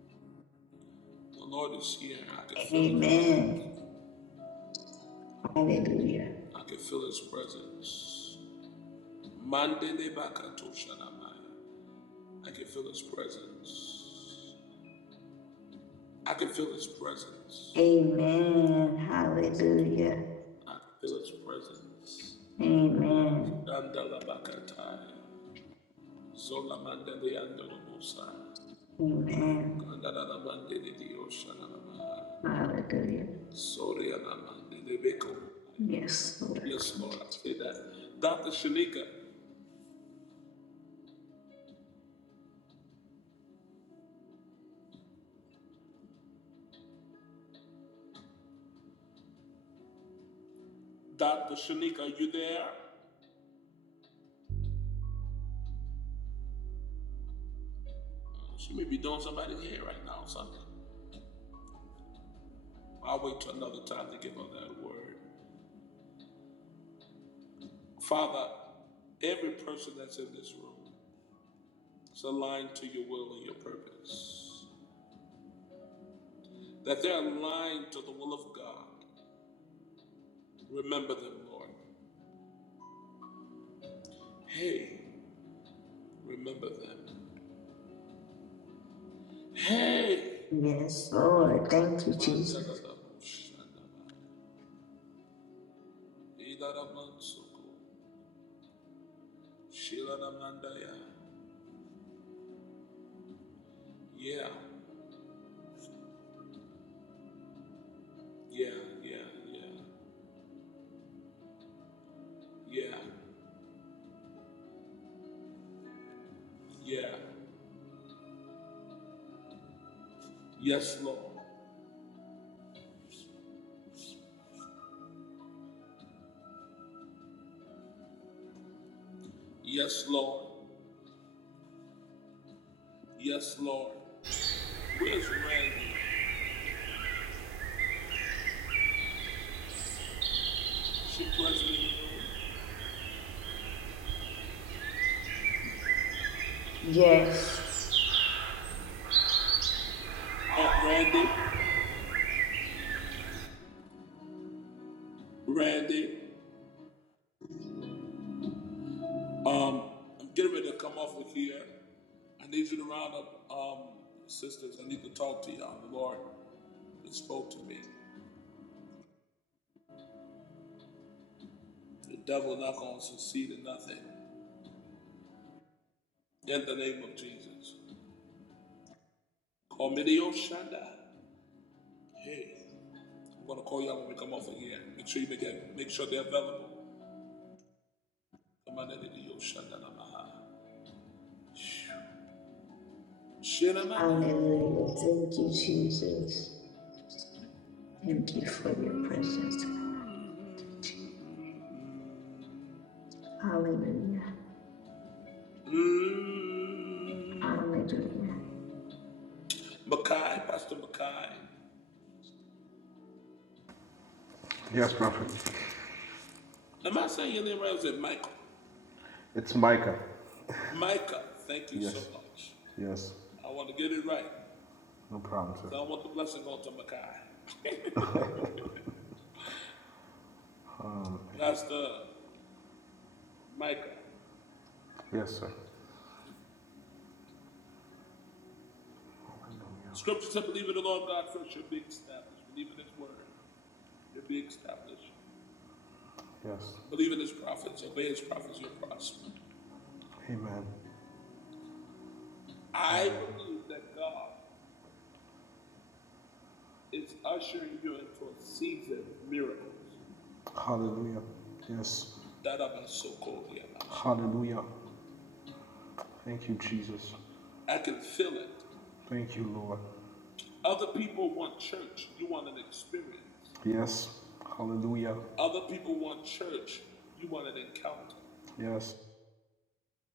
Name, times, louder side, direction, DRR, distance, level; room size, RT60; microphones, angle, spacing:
voice 1, 1.4-2.4 2.7-3.2 4.4-4.5 5.6-5.7 6.5-7.5 7.8-8.5 8.8-9.0 9.4-10.3 10.8-11.1 12.5-13.3 13.7-14.4 16.3-17.2 17.5-17.8 20.7-20.8 21.0-21.6 22.1-22.3 23.7-25.0 26.4-28.3 29.9-31.4 31.9-32.4 33.6-34.4 34.7-35.4 36.7-37.2 37.4-37.7 38.2-39.0 51.2-52.7 58.7-60.4 63.0-65.0 68.0-68.5 69.2-70.1 72.2-72.7 72.9-73.4 73.7-73.8 74.1-74.4 76.9-78.7 80.7-81.6 83.8-83.9 84.5-84.9 86.2-86.7 89.5-90.2 92.2-92.9 93.3-93.4 96.4-97.3 99.8-100.9 104.2-104.6 108.5-109.3 109.5-109.6 112.7-113.0 116.9-117.2 120.6-121.2 129.7-130.3 133.2-133.9 135.0-135.7 141.1-142.1 150.6-151.7 154.3-154.6 155.5-156.1 157.5-159.8 160.4-161.1 161.4-161.6 162.5-163.2 163.5-163.7 164.3-164.6 164.9-166.2 167.3-167.9 172.3-174.0 176.5-177.3 179.8-180.9 182.2-182.4 183.5-184.8 185.1-186.4 188.7-189.0 189.4-189.5 191.6-192.0 193.4-195.1 195.4-195.8 198.6-202.0 202.5-202.7 203.3-203.4 205.7-207.6 208.0-208.9 209.4-210.6 211.0-211.3 216.8-218.2 220.7-221.2 221.5-222.0 222.4-222.5 223.4-224.2 225.7-226.6 226.9-227.2 227.6-227.8 229.4-229.7 231.4-232.0 233.6-233.8 240.0-241.4 241.7-241.8 242.1-242.2 243.0-243.1 244.3-244.4 246.9-248.7 249.0-249.1 252.7-253.1 253.4-254.3 256.9-259.0 259.3-259.5 262.4-263.6 263.9-264.0 267.7-268.4 270.6-272.4 272.7-273.0 275.4-276.8 277.2-277.9, left 4 dB, 25° left, 4 dB, 1.9 m, -36 dB
voice 2, 2.6-3.6 5.5-6.3 17.7-20.2 22.6-23.5 29.0-29.8 32.4-33.4 35.8-37.0 90.5-92.6 146.8-147.6 194.0-196.5 197.1-197.2 198.0-199.5 199.8-200.0 200.8-200.9 203.4-204.3 205.3-205.4 207.4-208.4, left 7 dB, 80° left, 1 dB, 2.7 m, -28 dB
sound 1, 54.5-63.5, right 8 dB, 55° right, 1.8 m, -41 dB
sound 2, 134.2-153.5, right 8 dB, 85° right, 3.9 m, -33 dB
voice 3, 213.7-216.9 218.7-220.8 221.7-223.6 224.7-225.8 227.4-227.7 228.0-231.4 232.4-233.6 234.2-240.1 242.2-244.3 245.1-246.9 249.6-253.2 253.7-254.0 254.6-256.9 258.5-258.6 260.0-262.4 263.8-267.7 268.7-270.5 272.9-273.0 273.5-275.4 277.1-277.3 278.4-278.9, right 2 dB, 15° right, 5 dB, 2.6 m, -39 dB
23.5 x 23.0 x 8.7 m, 1.2 s
cardioid pair, 140°, 21 cm